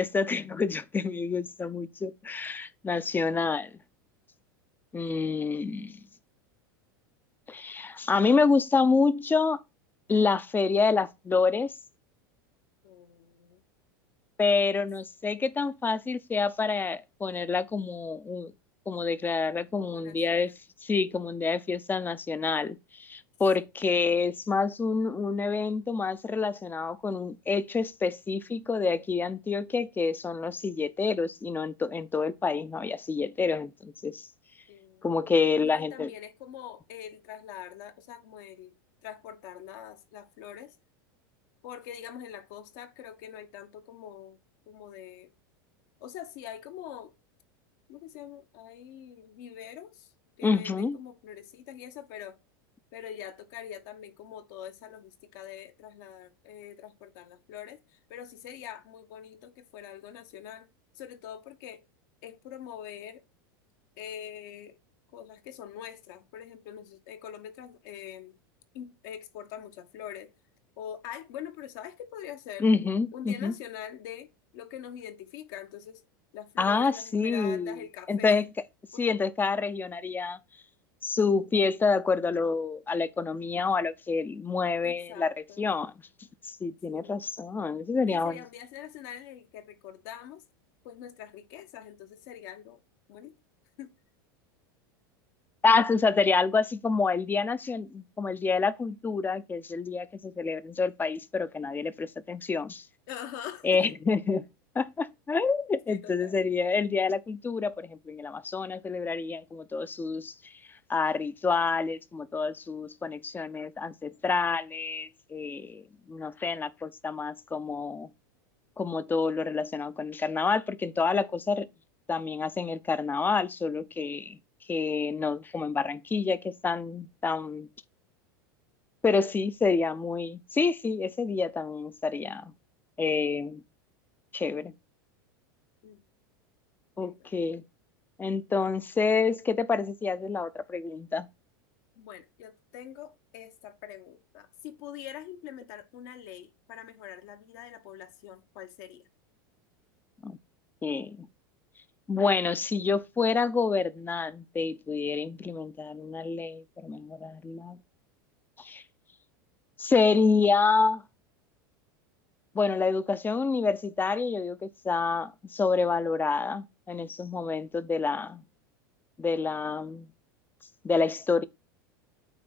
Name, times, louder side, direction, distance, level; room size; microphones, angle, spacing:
voice 1, 0.0-3.7 4.9-6.0 7.5-9.6 10.1-11.7 14.4-18.5 18.9-20.5 20.8-34.3 35.0-36.1 50.4-51.0 72.6-73.5 76.6-77.7 78.1-78.5 79.0-80.4 81.0-85.9 86.5-88.4 95.6-102.9 103.6-104.4 104.7-110.3 110.9-115.8 116.1-118.1 118.8-121.7 122.1-124.4 124.7-127.7 129.0-132.5 133.0-133.6 134.3-134.7 137.0-137.6 138.2-141.3 150.2-150.4 150.8-151.3 152.1-157.8 158.6-158.8 159.8-161.0 162.5-168.4 169.2-170.1 170.8-171.4, left 4 dB, 15° left, 0.7 m, -28 dB
voice 2, 12.8-13.6 19.8-20.6 23.6-23.7 34.7-35.1 35.6-38.7 39.0-40.8 41.6-44.4 44.7-45.3 46.0-47.1 47.9-50.1 50.4-52.4 52.9-60.7 60.9-61.8 62.2-63.2 64.0-64.8 65.1-68.4 68.7-70.3 70.8-72.7 73.1-76.0 76.3-78.5 78.9-79.0 84.8-85.7 86.9-87.2 88.1-90.4 90.8-92.8 93.1-93.4 93.8-93.9 103.1-104.0 105.9-106.3 135.8-136.0 137.0-137.3 141.9-149.1, left 10 dB, 60° left, 1.3 m, -44 dB
8.8 x 3.1 x 6.1 m
hypercardioid pair, 100°, 12 cm